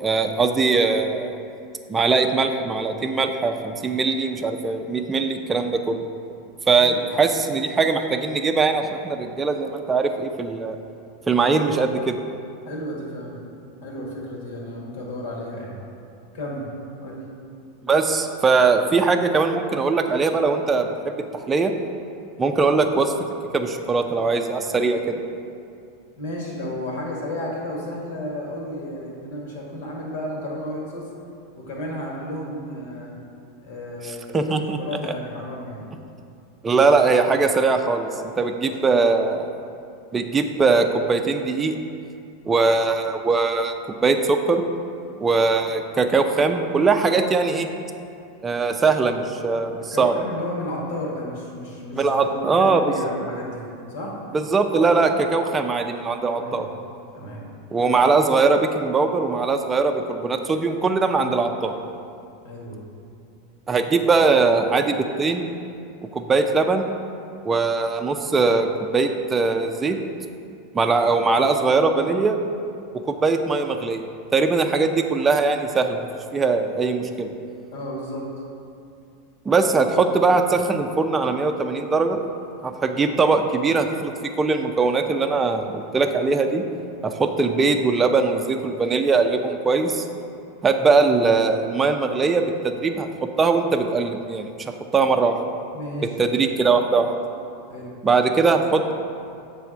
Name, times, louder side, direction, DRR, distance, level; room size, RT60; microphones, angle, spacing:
voice 1, 0.0-1.3 1.9-6.0 6.7-10.8 11.3-12.2 17.8-21.1 21.5-21.7 22.4-23.3 23.5-25.2 34.0-34.8 36.6-38.1 38.4-39.5 40.1-41.7 42.4-44.7 45.2-47.7 48.4-50.2 51.9-52.8 54.3-56.7 57.7-61.8 63.7-65.5 66.1-66.9 67.4-70.0 70.7-72.4 73.1-74.0 74.3-76.1 76.3-77.3 79.5-82.2 82.6-84.1 84.4-86.6 87.0-90.0 90.6-95.4 96.0-97.1 98.0-98.9, right 4 dB, 20° right, 5 dB, 0.5 m, -21 dB
voice 2, 12.7-13.4 13.8-15.8 16.3-16.7 17.0-17.2 26.2-31.1 31.6-33.1 33.6-34.5 34.8-35.8 38.6-39.0 49.9-54.1 56.3-56.7 57.1-57.5 62.4-62.8 77.7-78.2 95.7-96.1 97.7-98.0, left 1 dB, 70° left, -2 dB, 1.8 m, -33 dB
7.1 x 3.4 x 6.2 m, 2.5 s
hypercardioid pair, 105°, 0 cm